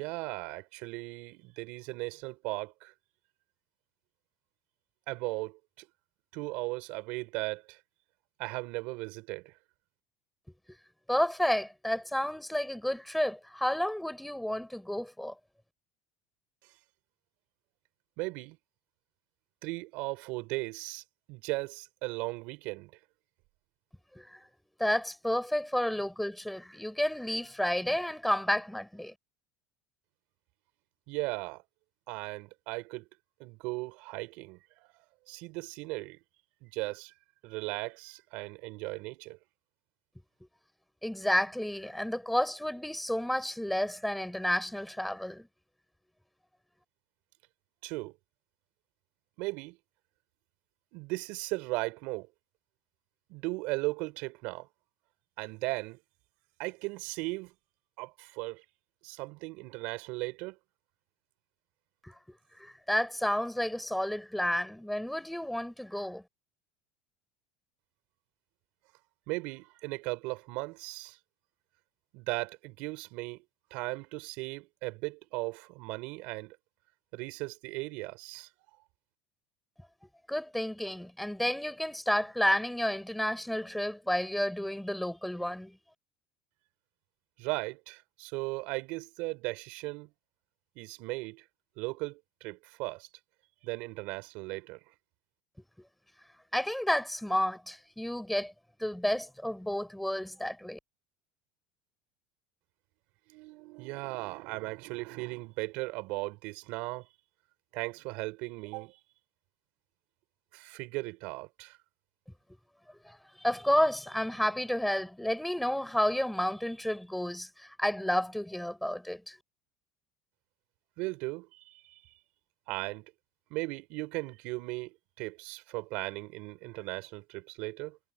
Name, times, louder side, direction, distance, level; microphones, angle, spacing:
voice 1, 0.0-2.9 5.1-5.8 6.3-7.8 8.4-9.5 18.2-18.6 19.6-22.9 31.1-31.6 32.1-33.1 33.4-36.2 36.6-37.1 37.4-39.4 47.8-48.1 49.4-49.8 50.9-52.3 53.3-54.7 55.4-56.0 56.6-57.5 58.0-58.6 59.0-60.6 69.3-71.2 72.1-73.4 73.7-76.6 77.1-78.5 87.4-90.1 90.7-91.4 91.8-93.1 93.6-94.8 103.3-107.1 107.7-108.9 110.5-111.8 121.0-122.0 122.7-123.1 123.5-128.0, right 24 dB, 70° right, 5.0 m, -37 dB
voice 2, 11.1-15.3 24.1-24.4 24.8-29.1 41.0-45.5 62.1-62.2 62.6-66.2 80.3-85.8 96.5-98.5 98.8-100.8 113.0-119.3, left 1 dB, 5° left, 4.7 m, -31 dB
supercardioid pair, 105°, 2 cm